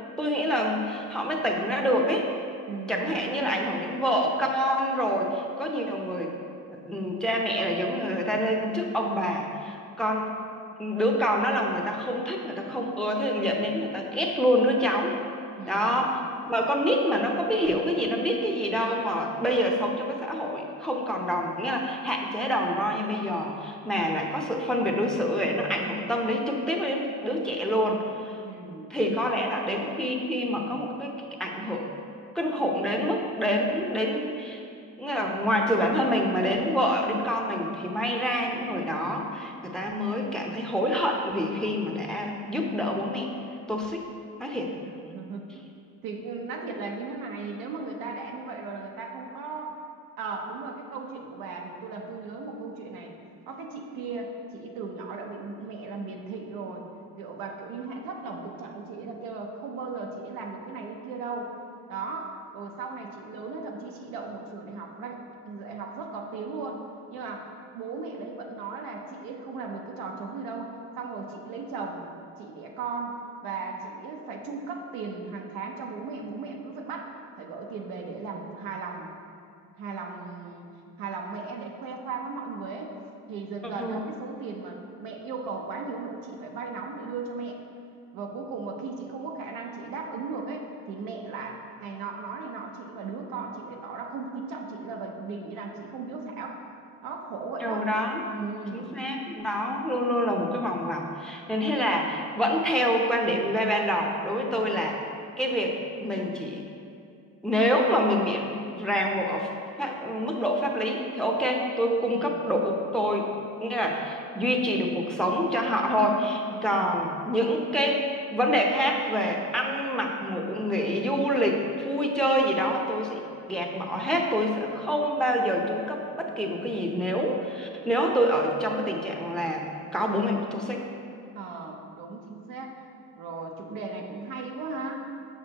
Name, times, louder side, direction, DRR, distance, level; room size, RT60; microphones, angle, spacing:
voice 1, 0.2-2.3 2.9-6.3 6.7-10.3 10.8-15.1 15.7-28.4 28.9-31.1 31.4-31.9 32.3-34.6 35.0-43.3 43.7-44.0 44.4-44.7 83.8-84.0 97.6-98.2 98.7-105.0 105.4-106.6 107.4-108.4 108.8-109.5 109.8-113.3 113.6-118.0 118.3-123.2 123.5-129.6 129.9-130.8, equal, ahead, 0 dB, 0.7 m, -27 dB
voice 2, 2.7-3.8 15.6-16.1 28.4-29.6 44.8-45.7 46.0-49.7 50.2-53.1 53.5-56.9 57.2-61.5 61.9-66.8 67.1-67.5 67.7-72.0 72.4-77.1 77.4-79.1 79.8-80.7 81.0-82.9 83.3-87.6 88.1-96.6 97.0-97.9 98.3-98.9 104.6-104.9 112.1-112.4 116.5-116.8 131.3-132.8 133.2-135.0, right 4 dB, 85° right, 1 dB, 0.8 m, -37 dB
6.7 x 6.3 x 2.9 m, 2.4 s
cardioid pair, 100°, 34 cm